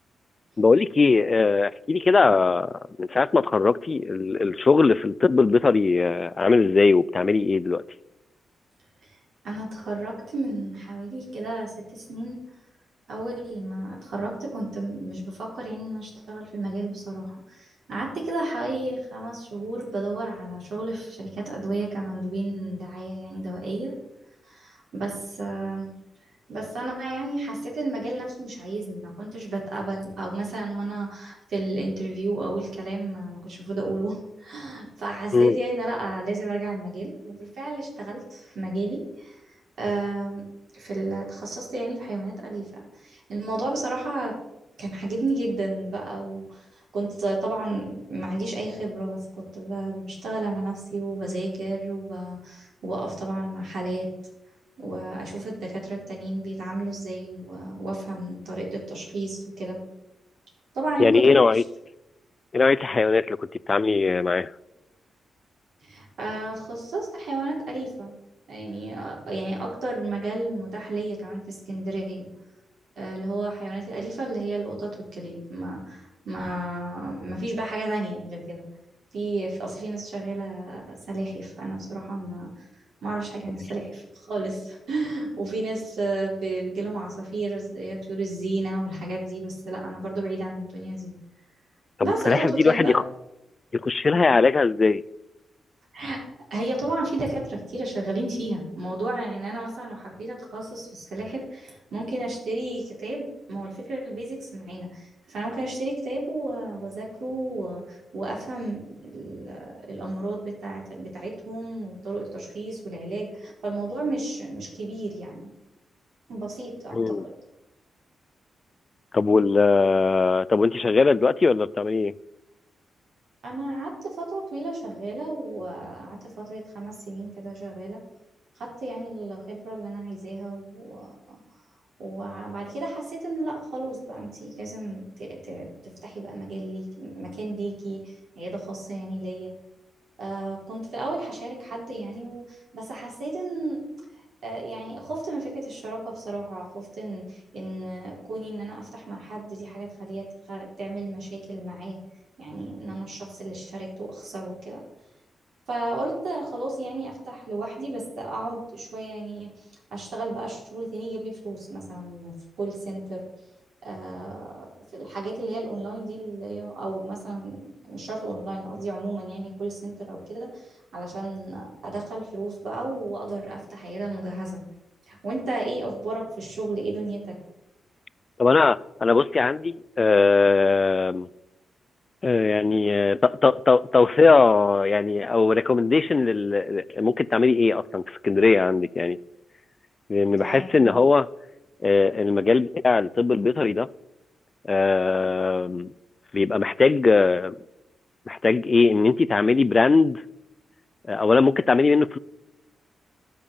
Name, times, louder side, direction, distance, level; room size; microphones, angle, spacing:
voice 1, 0.6-2.7 3.0-7.8 35.3-35.6 61.0-61.6 62.5-64.5 92.0-93.0 93.8-95.0 116.9-117.2 119.1-122.1 178.4-181.3 182.2-189.2 190.1-191.3 191.8-193.9 194.7-195.9 196.3-197.5 198.3-200.2 201.1-202.2, left 4 dB, 35° left, 0.3 m, -20 dB
voice 2, 9.4-12.4 13.1-23.9 24.4-25.9 26.5-40.4 40.7-44.3 44.8-49.2 49.5-54.1 54.8-59.8 60.7-61.6 65.8-68.1 68.5-72.3 73.0-78.6 79.1-82.7 83.0-91.1 92.0-93.0 95.9-96.2 96.5-115.5 116.3-117.3 123.4-128.0 128.6-131.4 132.0-135.7 136.0-139.5 140.2-143.8 144.4-152.0 152.4-154.8 155.7-159.5 159.9-163.2 163.8-164.6 164.9-174.6 175.1-177.4 190.3-190.7, right 2 dB, 70° right, 4.1 m, -32 dB
12.5 x 5.6 x 7.0 m
cardioid pair, 100°, 0 cm